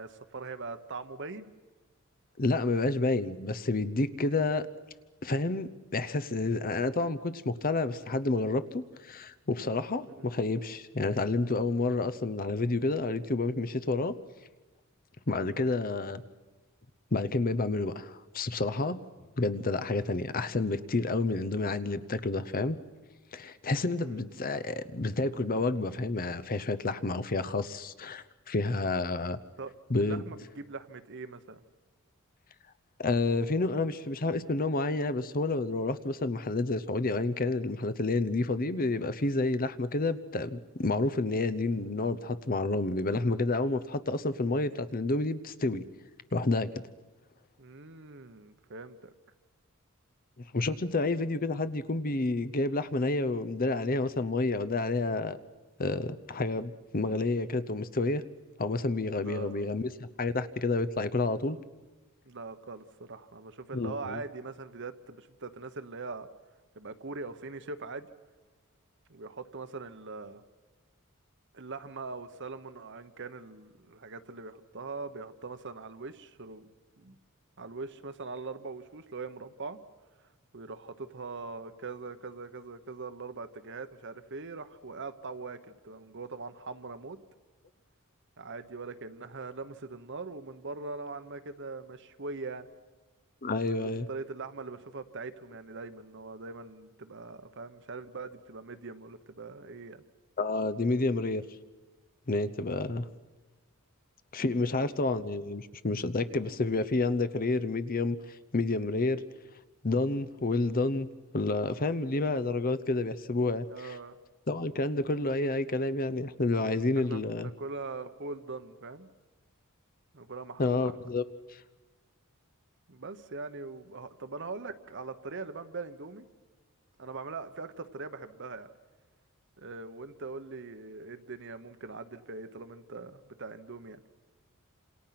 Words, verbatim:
الصفار هيبقى طعمه باين. لا ما بيبقاش باين، بس بيديك كده فاهم احساس. انا طبعا ما كنتش مقتنع بس لحد ما جربته، وبصراحه ما خيبش يعني. اتعلمته اول مره اصلا من على فيديو كده على اليوتيوب، مشيت وراه. بعد كده بعد كده بقيت بعمله بقى. بس بصراحه بجد لا، حاجه تانية احسن بكتير قوي من الاندومي العادي اللي بتاكله ده، فاهم؟ تحس ان انت بت... بتاكل بقى وجبه، فاهم يعني؟ فيها شويه لحمه وفيها خس، فيها طب اللحمة بيض. بتجيب لحمة ايه مثلا؟ آه في نوع انا مش مش عارف اسم النوع معين يعني، بس هو لو لو رحت مثلا محلات زي سعودي او ايا كان المحلات اللي هي النضيفه دي، بيبقى فيه زي لحمه كده بتاع- معروف ان هي دي النوع اللي بتتحط مع الرامن. بيبقى لحمه كده اول ما بتتحط اصلا في الميه بتاعت الاندومي دي بتستوي لوحدها كده. امم فهمتك. مش شفت انت اي فيديو كده حد يكون بي- جايب لحمه نيه ومدلق عليها مثلا ميه، او دلق عليها آه حاجه مغليه كده تقوم مستويه، او مثلا بيغ- بيغ- لا بيغمسها في حاجه تحت كده ويطلع ياكلها على طول. لا خالص الصراحة، انا بشوف اللي هو مم. عادي مثلا فيديوهات، بشوف بتاعت الناس اللي هي يبقى كوري او صيني شيف عادي، وبيحط مثلا ال- اللحمة او السلمون او ايا كان الحاجات اللي بيحطها، بيحطها مثلا على الوش، على الوش مثلا على الاربع وشوش لو هي مربعة، ويروح حاططها كذا كذا كذا كذا الاربع اتجاهات مش عارف ايه، راح وقاعد طعم واكل، بتبقى من جوه طبعا حمرا موت عادي، ولا كأنها لمست النار، ومن بره نوعا ما كده مشوية يعني. ايوه فدي ايوه. طريقة اللحمة اللي بشوفها بتاعتهم يعني، دايما ان هو دايما بتبقى فاهم، مش عارف بقى دي بتبقى ميديوم ولا بتبقى ايه يعني. اه دي ميديوم رير، ان هي تبقى في مش عارف طبعا يعني، مش مش مش متأكد، بس بيبقى في عندك رير، ميديوم، ميديوم رير، دون، ويل دون، ولا فاهم ليه بقى درجات كده بيحسبوها يعني. اه طبعا الكلام ده كله اي اي كلام يعني، احنا بنبقى عايزين احنا ال بناكلها فول دون فاهم، بناكلها اه محروقة. بالظبط. بس يعني و... طب انا هقول لك على الطريقة اللي بعمل بيها الاندومي، انا بعملها في اكتر طريقة بحبها يعني. اه وانت قول لي ايه الدنيا ممكن اعدل فيها ايه طالما انت بتاع اندومي يعني.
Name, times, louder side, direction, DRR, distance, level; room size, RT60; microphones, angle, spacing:
voice 1, 0.0-1.5 10.1-10.3 24.0-24.5 29.6-31.6 47.6-49.1 59.2-59.6 62.2-66.3 66.7-68.1 69.1-70.4 71.5-76.7 77.0-77.2 77.6-79.8 80.5-87.2 88.4-92.7 93.7-100.0 104.6-104.9 113.7-114.2 116.9-119.1 120.1-120.9 122.9-126.3 127.0-128.7 129.6-134.0, right 3 dB, 55° right, 10 dB, 1.2 m, -42 dB
voice 2, 2.4-4.7 5.2-14.1 15.3-16.2 17.1-19.0 19.4-22.8 23.3-29.4 29.9-30.2 33.0-45.8 46.3-46.8 50.4-55.4 55.8-58.2 58.6-61.6 63.7-64.2 93.4-94.1 100.4-101.4 102.3-103.0 104.3-108.2 108.5-109.2 109.8-111.1 111.3-113.7 114.5-117.5 120.6-121.2, left 2 dB, 40° left, 13 dB, 0.8 m, -29 dB
28.5 x 27.0 x 5.9 m, 1.3 s
head